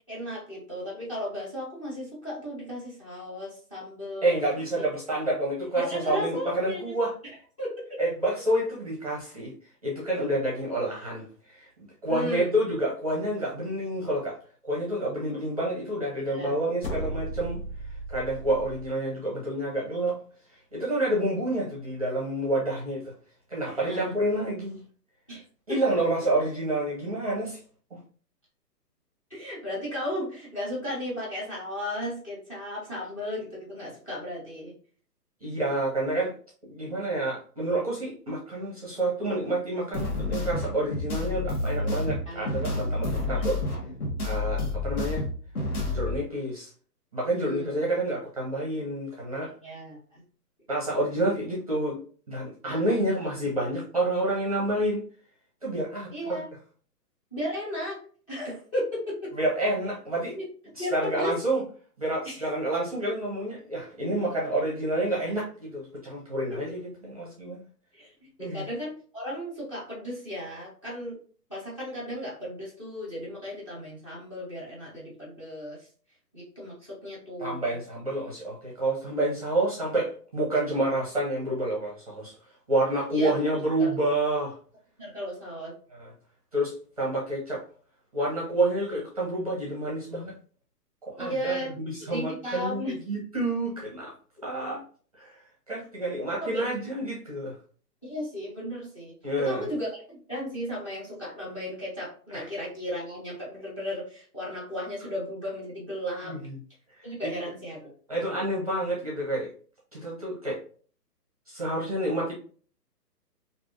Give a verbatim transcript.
enak gitu. Tapi kalau bakso aku masih suka tuh dikasih saus, sambel, Eh nggak bisa gitu. double standar dong, itu Ya kan kasih sama itu makanan sulit. kuah. Eh bakso itu dikasih, itu kan udah daging olahan. Kuahnya Hmm. itu juga kuahnya nggak bening kalau kak. Kuahnya tuh nggak bening-bening banget, itu udah ada daun Ya. bawangnya segala macem. Kadang kuah originalnya juga bentuknya agak gelap. Itu kan udah ada bumbunya tuh di dalam wadahnya itu. Kenapa Hmm. dicampurin lagi? Hilang dong rasa originalnya, gimana sih? Berarti kamu nggak suka nih pakai saus, kecap, sambel gitu-gitu nggak suka berarti? Iya, karena kan gimana ya? Menurut aku sih makan sesuatu, menikmati makanan itu rasa originalnya udah enak banget. Adalah pertama-tama tuh uh, apa namanya jeruk nipis. Bahkan jeruk nipis aja kadang nggak aku tambahin karena Ya. rasa original kayak gitu. Dan anehnya masih banyak orang-orang yang nambahin. Itu biar apa? Iya, biar enak. Biar enak, berarti Biar secara nggak pedes. langsung, biar secara nggak langsung kalian ngomongnya, ya ini makan originalnya nggak enak gitu, aku campurin aja gitu kan, mas gimana? Ya kadang kan orang suka pedes ya, kan masakan kadang nggak pedes tuh, jadi makanya ditambahin sambal biar enak jadi pedes. Gitu maksudnya tuh. Tambahin sambal masih oke, kalau tambahin saus sampai bukan cuma rasanya yang berubah loh kalau saus, warna Iya, kuahnya bener juga. berubah. Bener kalau saus. Nah, terus tambah kecap, warna kuahnya juga ikutan berubah jadi manis banget. Kok ada Iya, yang bisa jadi hitam. makan begitu? Kenapa? Kan tinggal nikmatin Tapi aja gitu. iya sih, bener sih. Tapi kamu Ya, juga kan sih sama yang suka nambahin kecap nggak kira-kira nyampe bener-bener warna kuahnya sudah berubah menjadi gelap. Itu juga heran sih aku. Nah, itu aneh banget gitu kayak kita tuh kayak seharusnya nikmati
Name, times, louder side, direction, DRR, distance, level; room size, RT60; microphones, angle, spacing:
voice 1, 0.1-4.3 5.8-6.9 7.6-8.0 12.1-12.5 16.3-16.6 23.8-24.2 25.3-25.4 29.3-34.7 42.3-42.5 42.8-43.2 47.3-47.8 49.6-50.2 52.7-53.0 56.1-56.4 57.3-58.0 58.3-59.3 60.3-60.5 60.8-61.3 62.2-62.5 64.6-64.7 66.6-66.7 67.9-68.1 68.4-71.2 71.5-75.9 76.3-77.8 83.1-83.3 83.8-83.9 85.0-85.7 91.2-91.7 92.1-93.0 96.4-96.7 98.0-106.4 107.0-107.9, equal, 20° left, -3 dB, 0.6 m, -35 dB
voice 2, 4.2-7.1 8.0-9.5 9.8-14.4 14.6-17.6 18.1-20.2 20.7-23.1 23.5-24.8 25.7-27.6 27.9-28.0 35.4-36.3 36.6-43.6 44.2-45.2 45.8-46.7 47.1-49.5 50.7-52.0 52.3-55.0 55.6-56.4 59.4-60.3 60.7-61.6 62.0-67.6 68.4-68.7 77.4-82.3 82.7-84.6 85.9-86.1 86.5-87.6 88.1-90.3 91.0-94.8 95.1-97.5 99.2-99.7 102.3-102.5 106.2-106.6 106.9-107.3 108.1-109.5 109.9-110.6 111.5-112.3, right 1 dB, 25° right, -4 dB, 0.6 m, -29 dB
sound 1, 16.8-18.9, right 1 dB, 85° left, 0.9 m, -35 dB
sound 2, 39.9-46.2, left 2 dB, 60° left, 1.1 m, -29 dB
3.1 x 2.4 x 2.4 m, 0.44 s
hypercardioid pair, 155°, 49 cm